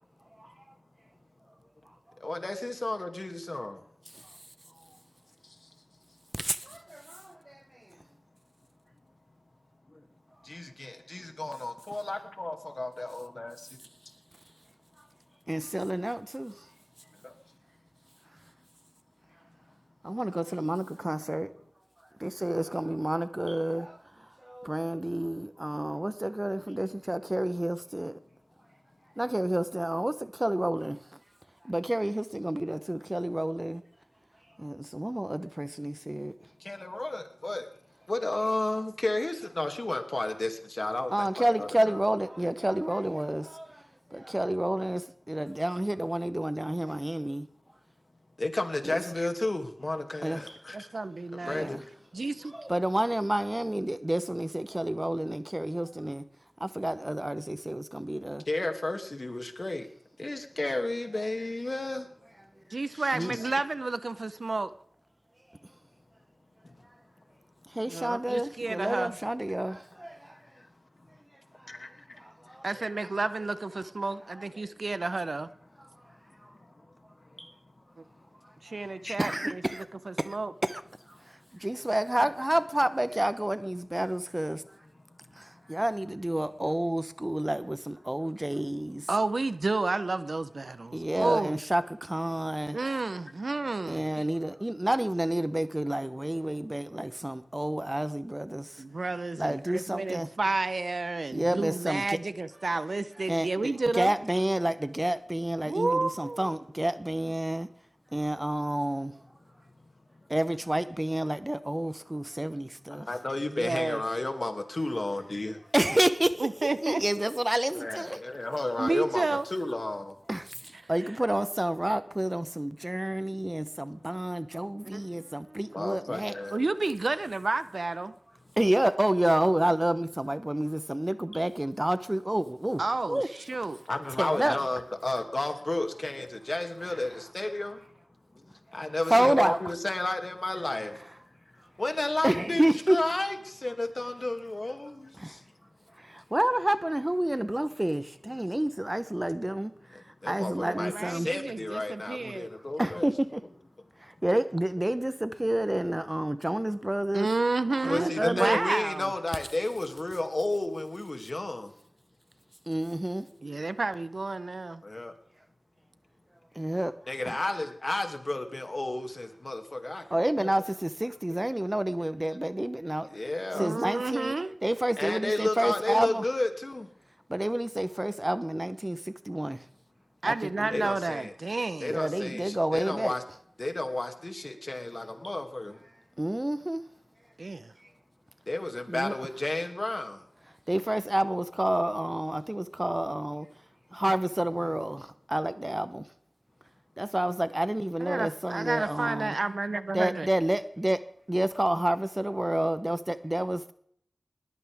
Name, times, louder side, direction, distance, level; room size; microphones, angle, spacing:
voice 1, 2.2-3.8 5.4-5.6 10.4-13.7 17.2-17.3 26.7-26.9 36.6-37.7 38.1-42.0 48.4-50.9 51.4-51.9 58.5-59.9 60.2-62.1 62.9-63.4 66.6-66.8 71.7-72.2 77.3-77.4 79.0-79.2 81.6-81.7 94.2-94.3 112.9-115.6 117.7-120.2 125.7-126.6 133.9-137.8 138.3-141.0 141.8-142.6 142.9-145.4 149.9-153.1 155.8-155.9 157.9-161.7 164.8-165.1 167.1-170.5 173.1-173.7 175.0-176.9 180.7-181.3 181.8-183.2 183.6-185.8 188.5-190.2, left 2 dB, 45° left, 2.6 m, -32 dB
voice 2, 6.3-7.9 15.5-16.7 20.0-21.5 22.2-28.2 29.2-31.0 31.6-33.8 34.6-36.3 41.1-47.5 48.8-49.0 50.2-50.6 51.5-51.8 52.5-56.2 56.6-58.4 63.1-63.3 67.7-70.4 71.6-71.7 72.1-72.6 74.3-74.4 75.8-75.9 77.4-77.5 79.2-79.9 80.2-80.4 80.6-80.8 81.3-84.6 85.3-89.1 90.9-92.8 93.9-98.8 99.4-100.3 101.3-102.2 103.3-107.7 108.1-109.2 110.3-113.1 115.7-118.2 120.3-126.3 128.6-132.8 133.1-133.3 134.2-134.6 136.9-137.0 139.1-139.6 142.2-143.0 145.2-145.4 146.0-151.3 152.8-153.4 154.0-157.3 157.8-158.6 162.7-163.3 166.5-167.0 167.2-167.4 170.1-173.1 173.6-174.3 174.6-176.2 177.3-179.6 180.2-180.9 181.9-183.1 186.2-186.8 187.8-187.9 188.9-189.2 190.7-193.5 193.9-196.1 197.0-199.4 199.9-203.7, right 1 dB, 20° right, 0.9 m, -29 dB
voice 3, 50.7-51.7 52.1-52.5 62.7-64.7 67.9-69.1 72.6-75.5 78.6-79.6 80.1-80.5 89.1-91.6 92.7-94.1 98.8-104.1 105.7-106.5 113.4-114.0 116.4-117.0 118.8-119.4 124.9-125.0 125.5-125.6 126.5-128.1 132.8-133.2 133.5-133.8 150.6-152.5 157.1-159.1 163.4-164.8 173.5-174.5 180.2-182.0 187.4-187.7 198.0-200.3, right 3 dB, 65° right, 0.9 m, -31 dB
20.0 x 15.0 x 3.6 m
cardioid pair, 45°, 0 cm